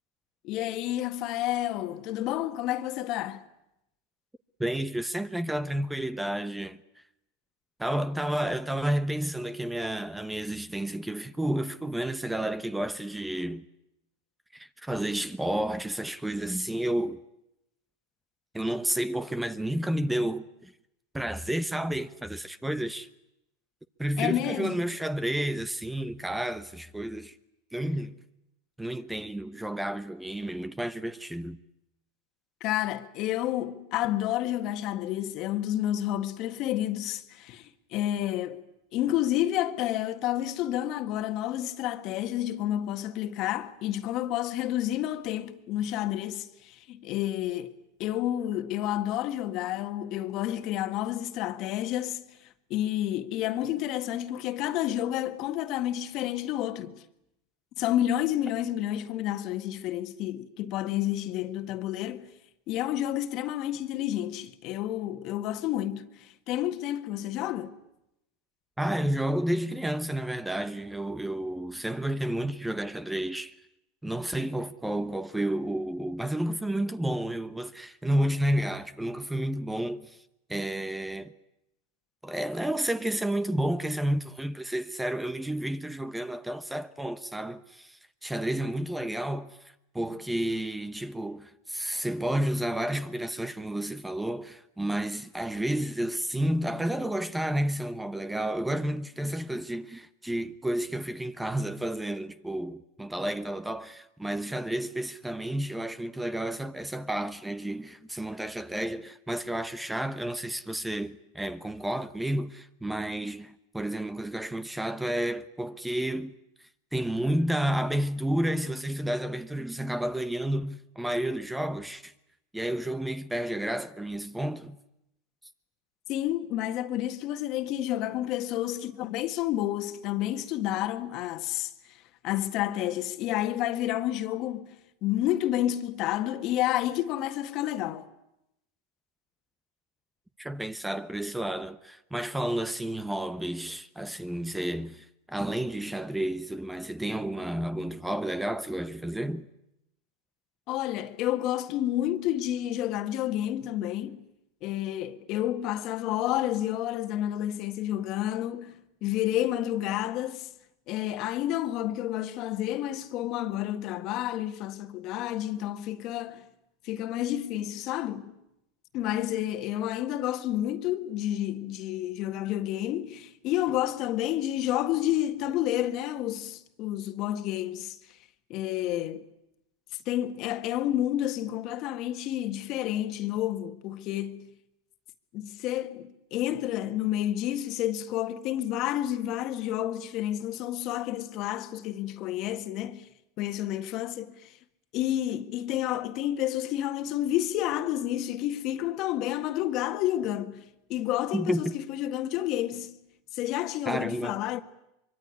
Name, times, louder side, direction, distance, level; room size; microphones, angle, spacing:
voice 1, 0.4-3.4 24.2-24.7 32.6-38.6 38.9-47.7 48.0-52.2 52.7-57.0 57.8-62.3 62.7-67.8 126.1-138.1 150.7-154.2 154.6-160.5 160.9-166.4 166.8-168.3 168.9-178.0 178.5-179.3 180.1-184.5 185.3-193.1 193.4-194.6 194.9-203.0 203.3-204.6, left 13 dB, 50° left, 1.8 m, -30 dB
voice 2, 4.6-6.8 7.8-13.6 14.5-17.2 18.5-20.7 21.1-23.1 24.0-27.4 27.7-28.2 28.8-31.6 68.8-73.5 74.0-80.2 80.5-81.3 82.2-89.6 89.9-116.3 116.9-122.1 122.5-124.8 140.4-149.5 201.3-201.7 203.9-204.4, right 1 dB, 5° right, 1.0 m, -31 dB
24.0 x 23.5 x 9.8 m
hypercardioid pair, 110°, 0 cm